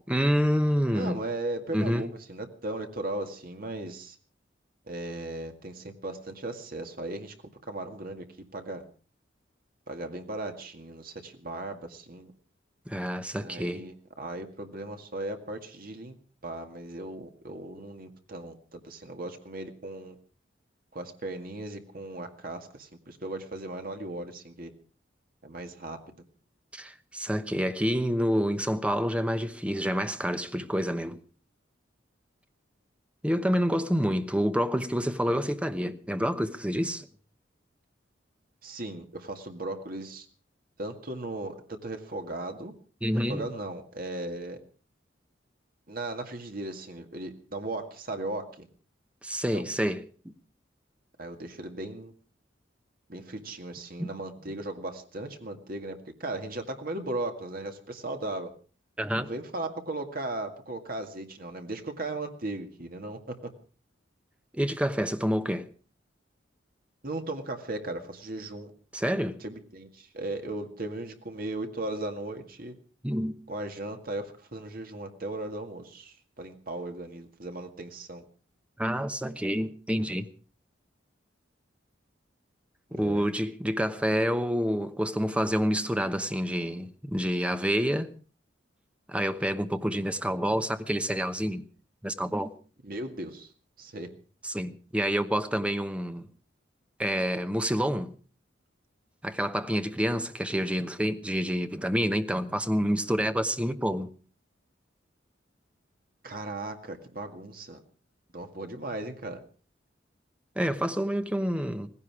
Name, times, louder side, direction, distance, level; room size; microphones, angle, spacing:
voice 1, 0.1-1.2 1.7-2.1 12.9-13.8 26.7-31.2 33.2-37.1 43.0-43.5 49.2-50.3 54.0-54.1 59.0-59.3 64.5-65.7 68.9-69.4 73.0-73.4 78.8-80.3 82.9-88.1 89.1-91.6 92.0-92.5 94.4-96.3 97.0-98.1 99.2-104.1 110.6-111.9, equal, 5° right, 1.0 m, -28 dB
voice 2, 0.9-4.2 4.9-7.3 7.6-8.3 8.5-8.8 9.9-12.3 13.4-16.1 16.4-20.2 20.9-24.7 25.4-26.1 38.6-40.3 40.8-42.7 43.3-44.6 45.9-48.7 49.5-49.7 51.2-52.1 53.1-58.5 59.2-63.5 67.0-68.7 69.4-72.7 73.5-78.2 82.9-83.2 92.8-93.5 93.8-94.1 106.2-107.8 108.3-109.4, right 2 dB, 50° right, 2.1 m, -37 dB
18.0 x 16.5 x 4.8 m
head